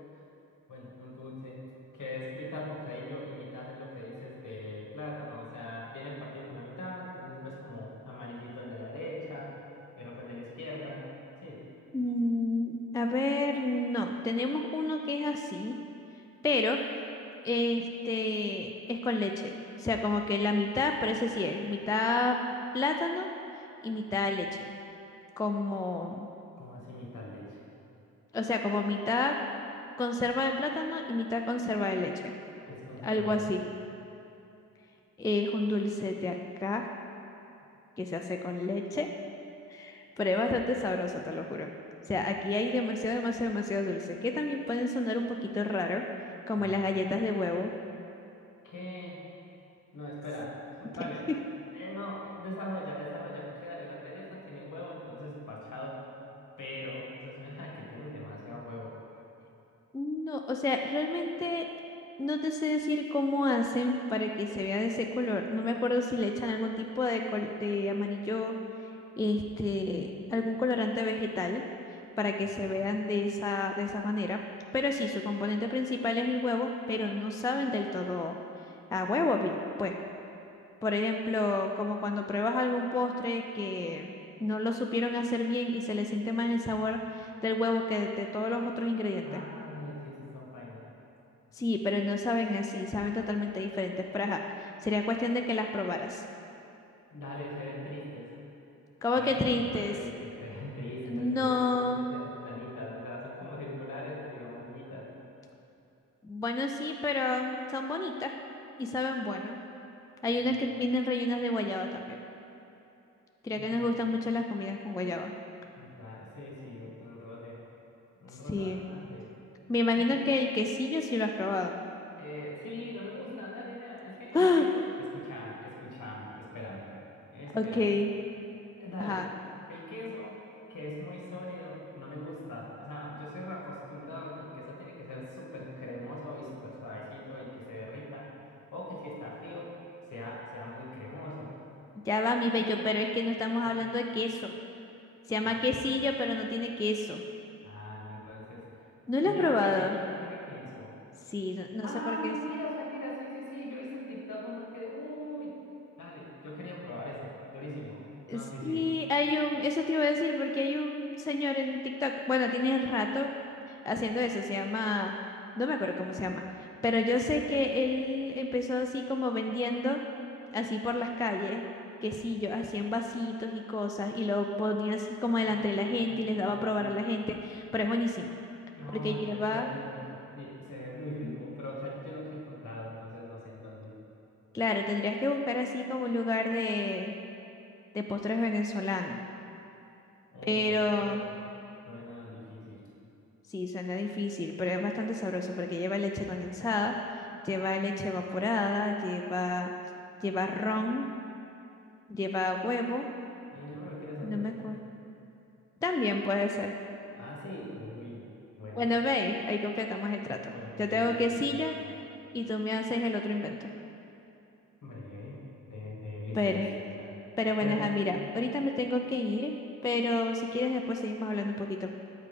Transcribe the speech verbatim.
Bueno, un dulce, que es mitad bocadillo y mitad de lo que dices de plátano, o sea, viene partido en la mitad, entonces ves como amarillito el de la derecha, pero con el de la izquierda, sí. Mm, a ver, no, tenemos uno que es así, pero este es con leche. O sea, como que la mitad, parece sí es mitad plátano y mitad leche. Como, ¿Cómo así mitad leche? o sea, como mitad conserva de plátano y mitad conserva de leche. ¿Qué es Algo conserva de así. leche? Es un dulce de acá que se hace con leche, pero es bastante sabroso, te lo juro. O sea, aquí hay demasiado, demasiado, demasiado dulce, que también pueden sonar un poquito raro, como las galletas de huevo. ¿Qué? No, espera, contame. Eh, no, desarrolla, desarrolla, porque dale, las galletas tienen huevo, entonces parchado, pero eso suena a que tienen demasiado huevo. No, o sea, realmente no te sé decir cómo hacen para que se vea de ese color. No me acuerdo si le echan algún tipo de, col- de amarillo, este, algún colorante vegetal para que se vean de esa, de esa manera. Pero sí, su componente principal es el huevo, pero no saben del todo a huevo, pi- pues. Por ejemplo, como cuando pruebas algún postre que no lo supieron hacer bien y se le siente más el sabor del huevo que de de todos los otros ingredientes. Ah, dale, sí, sí, son paila. Sí, pero no saben así, saben totalmente diferentes. Pero ajá, sería cuestión de que las probaras. Dale, se ven tristes. ¿Cómo que No, tristes? sí, se ven tristes, se ven tristes, se No. ven planitas, o sea, son como circulares y amarillitas. Bueno, sí, pero son bonitas y saben bueno. Hay unas que vienen rellenas de guayaba también. Creo que nos gustan mucho las comidas con guayaba. Da- sí, sí, un, un roce, un roce Sí. bastante. Me imagino que el quesillo sí lo has probado. Eh, sí, no me gusta, dale, nea. Es que el ¡Ah! queso, escucha, escucha, espérame, Ok. espérame. Dale, Ajá. el queso, que es muy sólido, no me gusta. O sea, yo soy reacostumbrado que el queso tiene que ser súper cremoso y súper suavecito y que se derrita. O que si está frío, sea, sea muy cremoso. Ya va, mi bello, pero es que no estamos hablando de queso. Se llama quesillo, pero no tiene queso. Ah, no, entonces. ¿No lo Se has llama quesillo y probado? no tiene queso. Sí, no, no sé por Ah, qué. es- mentiras, mentiras, sí, sí, sí. Yo hice en TikTok uno que. Uy, dale, yo quería probar eso. Durísimo. No, sí, sí. Sí, hay un, eso te iba a decir, porque hay un señor en TikTok, bueno, tiene rato haciendo eso, se llama, no me acuerdo cómo se llama, pero yo sé que él empezó así como vendiendo, así por las calles, quesillo, hacían vasitos y cosas, y lo ponía así como delante de la gente y les daba a probar a la gente, pero es buenísimo, porque No, se, se ve lleva, muy rico. Sí, se ve muy rico. Pero mira que yo nunca he encontrado, entonces no sé en dónde. claro, tendrías que buscar así como un lugar de, de postres venezolanos, pero... Eh, suena difícil. Sí, suena difícil, pero es bastante sabroso porque lleva leche condensada, lleva leche evaporada, lleva, lleva ron, lleva huevo, ¿Y no lo refieres a no me dulce? acuerdo. También puede ser. Ah, sí. Uy, bueno. Bueno, veis, ahí completamos el trato. Bueno, Yo te sí, hago sí, sí, quesillo listo. y tú me haces el otro invento. Breve, de, de listo, Pero, listo. pero bueno, ajá, Bueno, mira, ahorita me tengo que ir, pero si quieres después seguimos hablando un poquito.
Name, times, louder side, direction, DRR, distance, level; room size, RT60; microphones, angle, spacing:
voice 1, 0.7-1.6 1.9-9.6 9.9-11.1 11.4-11.6 26.6-27.6 32.6-33.4 46.6-46.8 48.6-49.2 49.9-51.3 51.7-56.0 56.6-59.2 72.7-72.9 89.2-90.8 97.1-98.4 99.2-105.1 113.6-114.0 115.8-117.6 118.2-119.3 120.0-120.2 122.2-126.9 127.3-127.9 128.8-129.2 129.7-130.4 130.7-139.7 140.1-141.5 142.4-142.9 143.6-143.8 145.6-145.7 147.6-148.6 149.2-150.9 151.8-155.6 156.0-158.0 158.3-158.9 175.4-176.9 178.8-183.9 190.3-191.3 191.9-192.8 203.5-204.7 207.1-208.3 208.6-208.9 210.4-211.9 214.8-216.6 217.0-217.1 217.6-217.9, left 1 dB, 65° left, -4 dB, 1.4 m, -41 dB
voice 2, 11.9-15.8 16.4-16.8 17.4-19.5 19.8-22.4 22.7-23.3 23.8-24.6 25.4-26.3 28.3-29.4 30.0-32.3 33.0-33.7 35.2-36.9 38.0-39.1 39.7-41.7 42.1-46.0 46.5-47.7 51.0-51.1 59.9-61.7 62.2-68.6 69.2-71.6 72.2-74.4 74.7-78.4 78.9-79.9 80.8-84.1 84.4-89.4 91.5-96.2 99.0-99.9 101.1-102.1 106.2-108.3 108.8-109.6 110.2-112.2 113.4-115.3 118.5-118.8 119.7-121.7 124.3-124.7 127.5-128.1 129.0-129.3 142.0-144.5 145.3-147.2 149.1-150.0 151.3-152.3 158.3-163.3 163.7-165.1 165.6-170.0 170.5-171.6 172.0-178.3 179.0-179.7 181.2-181.4 184.5-187.1 187.9-189.2 190.5-191.2 193.5-196.9 197.4-199.7 200.2-201.1 202.1-203.1 204.2-204.8 205.8-206.7 208.8-210.5 210.8-211.8 212.3-213.6 216.3-216.7 217.4-219.6 219.8-221.9, left 2 dB, 10° left, 4 dB, 0.3 m, -30 dB
6.6 x 4.7 x 3.4 m, 2.8 s
cardioid pair, 60°, 33 cm